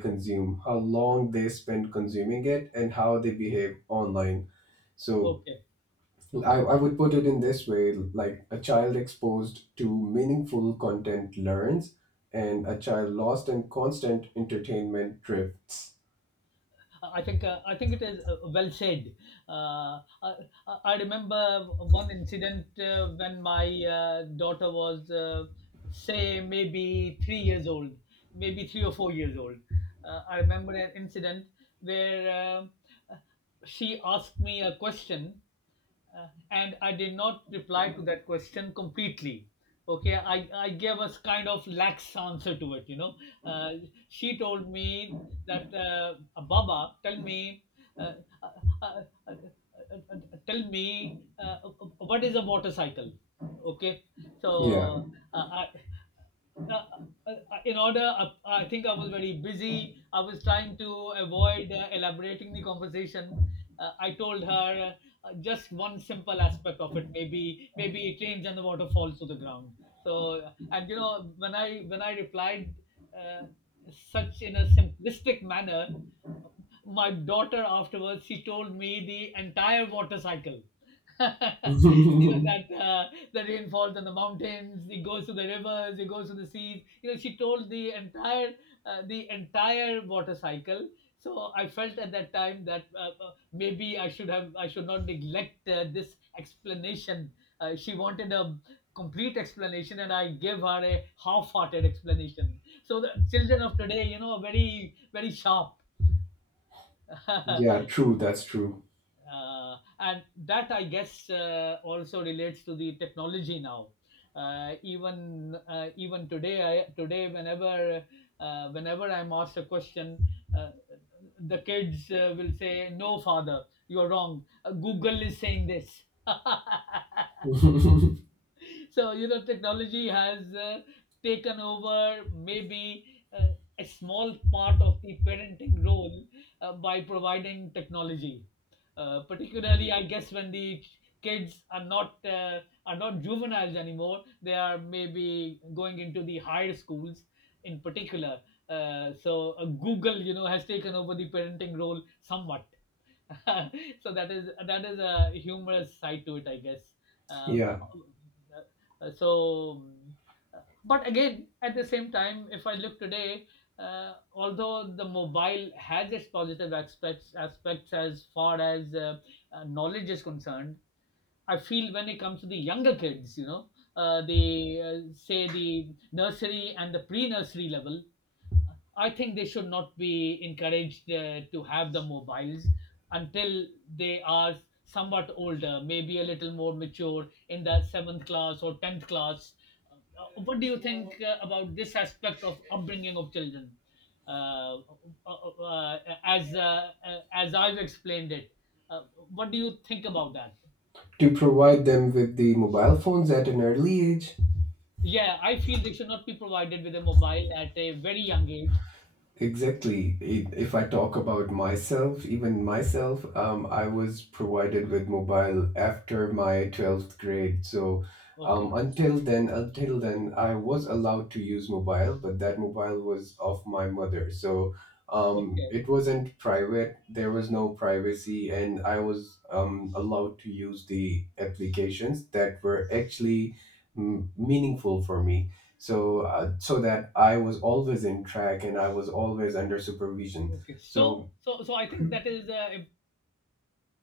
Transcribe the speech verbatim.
consume, how long they spend consuming it, and how they behave online. So Okay. I, I would put it in this way, like a child exposed to meaningful content learns, and a child lost in constant entertainment drifts. I think uh, I think it is uh, well said. Uh, I, I remember one incident uh, when my uh, daughter was, uh, say, maybe three years old, maybe three or four years old. Uh, I remember an incident where uh, she asked me a question, uh, and I did not reply to that question completely. Okay, I, I gave us kind of lax answer to it. You know, uh, she told me that uh, Baba, tell me, uh, uh, uh, uh, uh, uh, tell me uh, what is a motorcycle. Okay, Yeah. so uh, I, uh, uh, in order, uh, I think I was very busy. I was trying to avoid uh, elaborating the conversation. uh, I told her uh, just one simple aspect of it. Maybe maybe it rains and the water falls to the ground. So, and you know, when I when I replied uh, such in a simplistic manner, my daughter afterwards, she told me the entire water cycle. You know that uh, the rain falls on the mountains, it goes to the rivers, it goes to the seas. You know, she told the entire uh, the entire water cycle. So I felt at that time that uh, uh, maybe I should have I should not neglect uh, this explanation. Uh, she wanted a complete explanation, and I gave her a half-hearted explanation. So the children of today, you know, are very very sharp. Yeah, true. That's true. uh, and that, I guess, uh, also relates to the technology now. Uh, even uh, even today, I, today whenever uh, whenever I'm asked a question, uh, the kids uh, will say, "No, father, you're wrong. Uh, Google is saying this." So you know, technology has uh, taken over maybe uh, a small part of the parenting role uh, by providing technology, uh, particularly, I guess, when the kids are not uh, are not juveniles anymore. They are maybe going into the higher schools in particular. Uh, so uh, Google, you know, has taken over the parenting role somewhat. So that is that is a humorous side to it, I guess. uh, Yeah. uh, so uh, but again, at the same time, if I look today, uh, although the mobile has its positive aspects aspects as far as uh, uh, knowledge is concerned, I feel when it comes to the younger kids, you know, uh, the uh, say the nursery and the pre-nursery level, I think they should not be encouraged uh, to have the mobiles until they are somewhat older, maybe a little more mature in that seventh class or tenth class. Uh, what do you think uh, about this aspect of upbringing of children? Uh, uh, uh, as uh, uh, as I've explained it, uh, what do you think about that? To provide them with the mobile phones at an early age. Yeah, I feel they should not be provided with a mobile at a very young age. Exactly. I- If I talk about myself, even myself, um, I was provided with mobile after my twelfth grade. So um, Okay. until then, until then, I was allowed to use mobile, but that mobile was of my mother. So um, Okay. it wasn't private. There was no privacy, and I was um, allowed to use the applications that were actually mm, meaningful for me, so uh, so that I was always in track and I was always under supervision. Okay. So So so so I think that is uh,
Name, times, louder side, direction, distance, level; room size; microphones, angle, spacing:
voice 1, 0.0-4.4 5.0-5.3 6.3-11.9 12.3-15.9 43.4-43.6 45.1-45.2 45.5-45.6 47.2-47.3 48.0-48.1 50.1-50.2 51.0-51.1 53.4-53.6 54.6-55.1 55.3-55.5 56.6-56.7 59.0-59.1 59.7-59.8 63.3-63.4 66.9-67.0 67.8-67.9 70.6-70.7 74.7-74.8 75.9-76.0 76.2-76.4 81.7-82.5 106.7-106.8 107.5-108.8 127.4-128.2 157.5-157.8 190.3-190.4 201.2-204.5 207.1-207.2 209.4-233.5 233.9-235.4 235.8-240.5 240.9-241.1 242.0-242.1, equal, 25° right, 0.9 m, -26 dB
voice 2, 5.2-5.6 6.3-6.4 17.0-25.5 25.9-28.0 28.3-29.6 30.0-31.4 31.8-32.7 33.1-33.2 33.6-35.4 36.1-39.4 39.9-45.2 45.5-47.6 48.0-50.2 50.5-51.1 51.4-53.1 53.6-54.0 54.4-55.0 55.3-55.7 56.7-57.0 57.3-63.4 63.8-64.9 65.2-69.7 70.0-72.7 73.1-73.5 74.1-75.9 76.8-80.6 81.2-88.6 88.8-90.9 91.2-96.1 96.3-97.3 97.6-98.6 99.0-104.9 105.1-105.7 107.1-107.8 109.2-113.9 114.3-120.2 120.5-123.6 123.9-126.0 126.3-127.5 128.6-133.0 133.3-138.4 139.0-140.8 141.2-147.2 147.6-148.4 148.7-152.0 152.3-152.6 153.3-156.8 157.3-157.6 158.5-158.6 159.0-160.1 160.5-163.4 163.8-170.8 171.5-173.6 174.0-178.0 179.0-182.7 183.1-184.6 184.9-189.5 190.2-193.7 194.3-198.4 198.9-200.5 205.0-208.8 218.4-218.7 225.3-225.7 240.5-242.9, left 3 dB, 50° left, 0.5 m, -32 dB
2.3 x 2.3 x 3.2 m
head